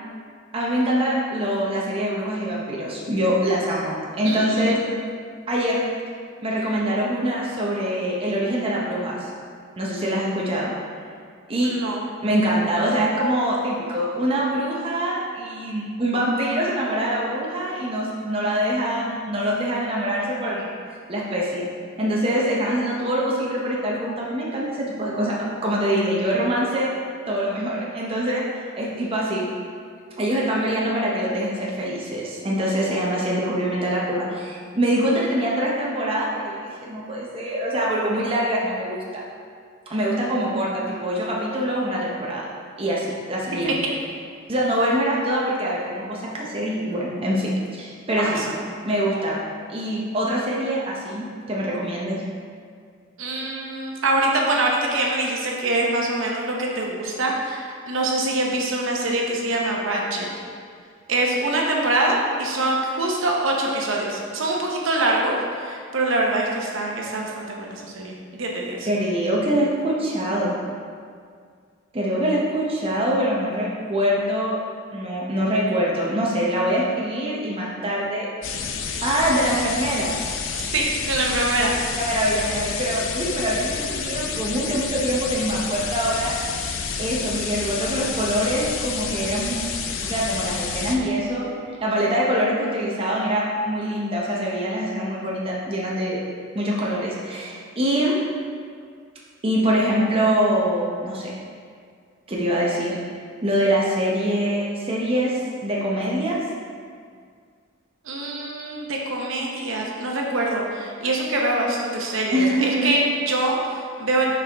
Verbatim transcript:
A mí me encanta lo la serie de Brujas y Vampiros, yo las amo. Entonces, ayer me recomendaron una sobre el origen de las brujas, no sé si las has escuchado, y No. me encanta, o sea, es como típico, una bruja y un vampiro se enamora de la bruja y no no la dejan no los dejan enamorarse por la especie. Entonces, están haciendo todo lo posible por estar juntos. A mí me encanta ese tipo de cosas. Como te dije, yo romance, todo lo mejor. Entonces, es tipo así. Ellos están peleando para que los dejen ser felices. Entonces se llama así el descubrimiento de la bruja. Me di cuenta que tenía tres temporadas y yo dije, no puede ser. O sea, porque muy larga no me gusta. Me gusta como corta, tipo ocho capítulos, una temporada. Y así, la siguiente. O sea, no vermelas todas porque a ver, tengo cosas que hacer y bueno, en fin. Pero sí, me gusta. ¿Y otra serie así que me recomiendes? Mm, ahorita, bueno, ahorita que ya me dijiste que es más o menos lo que te gusta, no sé si has visto una serie que se llama Ratchet. Es una temporada y son justo ocho episodios. Son un poquito largos, pero la verdad es que está, está bastante buena esa serie. diez de diez. Creo que la he escuchado. Creo que la he escuchado, pero no recuerdo. No, no recuerdo. No sé, la voy a escribir y más tarde. Ah, de la enfermera. Sí, de la enfermera. Pero, uy, pero a veces por mucho, mucho tiempo que me acuerdo ahora eso, porque recuerdo que los colores como que eran, o sea, como las escenas y eso, la paleta de colores que utilizaban era muy linda, o sea, se veían las escenas muy bonitas, llenas de muchos colores. Y, y por ejemplo, no sé, ¿qué te iba a decir? Lo de las serie, series de comedias. Mm, de comedias, no recuerdo. Y eso que veo bastante series. Es que yo veo el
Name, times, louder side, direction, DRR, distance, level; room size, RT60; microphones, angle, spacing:
voice 1, 0.5-4.8 5.5-5.8 6.4-9.3 9.8-10.7 11.5-11.7 12.2-20.7 21.1-21.7 22.0-25.4 25.6-26.9 27.3-29.5 30.2-39.2 39.9-42.5 42.8-43.7 44.5-48.5 48.8-49.4 49.7-52.2 68.9-70.6 71.9-74.6 74.9-78.3 78.5-78.7 79.0-80.2 82.0-86.3 87.0-89.6 90.0-91.5 91.8-96.2 96.5-98.2 99.4-101.3 102.3-103.0 103.4-106.4 112.3-113.0, equal, 25° right, -4 dB, 0.6 m, -24 dB
voice 2, 4.2-4.6 11.6-12.0 48.2-48.4 53.2-60.3 61.1-68.9 80.7-81.7 108.0-114.3, right 2 dB, 65° right, -1 dB, 0.8 m, -24 dB
sound 1, 78.4-91.0, left 5 dB, 65° left, 0.5 m, -29 dB
6.0 x 4.6 x 3.4 m, 2.1 s
head